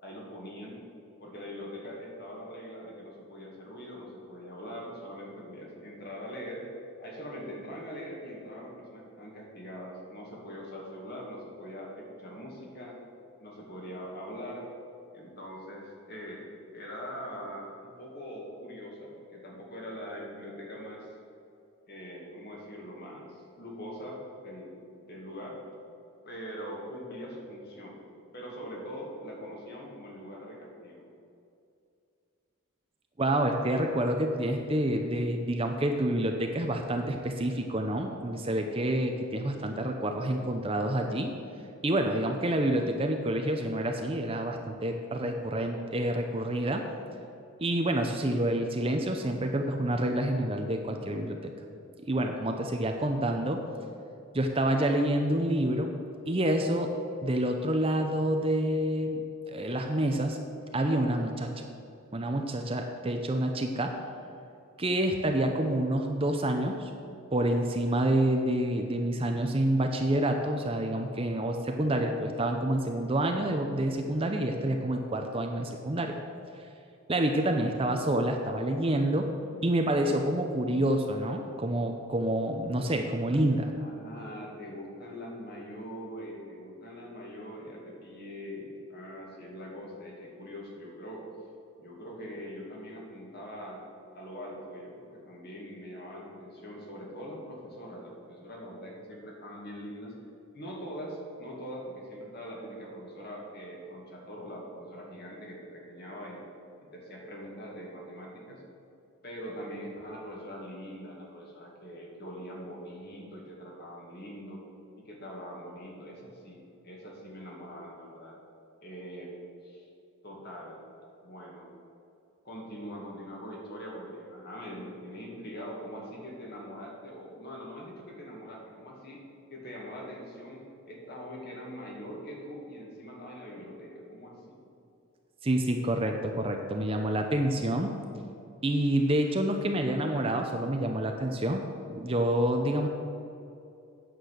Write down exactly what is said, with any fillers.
Ahí nos ponían, porque en la biblioteca estaban las reglas de que no se podía hacer ruido, no se podía hablar, solamente podías entrar a leer. Ahí solamente entraban a leer y entraban las personas que estaban castigadas. No se podía usar celular, no se podía escuchar música, no se podría hablar. Entonces, eh, era un poco curiosa porque tampoco era la biblioteca más, eh, ¿cómo decirlo?, más lujosa del, del lugar, pero cumplía su función. Pero sobre todo la conocíamos como el lugar de castigo. Wow, este recuerdo que tienes de, de, digamos que tu biblioteca es bastante específico, ¿no? Se ve que, que tienes bastantes recuerdos encontrados allí. Y bueno, digamos que la biblioteca de mi colegio eso no era así, era bastante recurrente, eh, recurrida. Y bueno, eso sí, lo del silencio siempre creo que es una regla general de cualquier biblioteca. Y bueno, como te seguía contando, yo estaba ya leyendo un libro y eso, del otro lado de eh, las mesas, había una muchacha, una muchacha, de hecho una chica, que estaría como unos dos años por encima de, de- de mis años en bachillerato, o sea, digamos que o secundaria, yo estaba como en segundo año de, de secundaria y ella estaría como en cuarto año de secundaria. La vi que también estaba sola, estaba leyendo y me pareció como curioso, ¿no? Como, como, no sé, como linda. Ah, te gustan las mayores, te gustan las mayores, ya te pillé. Ah, sí es la cosa, eh, qué curioso. Yo creo, yo creo que yo también apuntaba a lo alto, yo creo que también me llamaban la atención, sobre todo las profesoras. Las profesoras, la verdad es que siempre estaban bien lindas. No todas, no todas, porque siempre estaba la típica profesora eh, tronchatoro, la profesora gigante que te regañaba y, y te hacía preguntas de matemáticas, pero también estaban las profesoras lindas, las profesoras que, que olían bonito y te trataban lindo y que te hablaban bonito. Esas sí, esas sí me enamoraban, la verdad. Eh, total. Bueno, continúa, continúa con la historia porque, ajá, me, me tienes intrigado. ¿Cómo así que te enamoraste? O, no, no, no me has dicho que te enamoraste. ¿Cómo así que te llamó la atención esta joven que era mayor que tú y encima andaba en la biblioteca? ¿Cómo así? Sí, sí, correcto, correcto. Me llamó la atención. Y de hecho no es que me haya enamorado, solo me llamó la atención. Yo, digamos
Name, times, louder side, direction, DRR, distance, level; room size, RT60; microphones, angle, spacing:
voice 1, 0.0-0.8 1.2-6.7 7.0-12.9 13.4-14.7 15.1-16.4 16.7-21.1 21.9-24.7 25.0-25.6 26.2-28.0 28.3-31.0 83.8-91.2 91.8-93.8 94.1-100.1 100.5-106.4 106.8-108.6 109.2-114.6 115.1-118.4 118.8-119.3 119.6-119.9 120.2-120.8 121.2-121.7 122.4-134.6, equal, 45° left, -2 dB, 2.2 m, -42 dB
voice 2, 33.2-41.3 41.8-46.8 47.6-51.5 52.1-53.6 54.3-55.9 56.3-56.9 57.2-60.4 60.7-61.6 62.1-64.0 64.8-66.9 67.3-76.2 77.1-79.3 79.6-83.7 135.4-137.9 138.6-141.6 141.9-142.9, right 1 dB, 25° right, 4 dB, 0.6 m, -28 dB
9.2 x 7.7 x 6.5 m, 2.5 s
head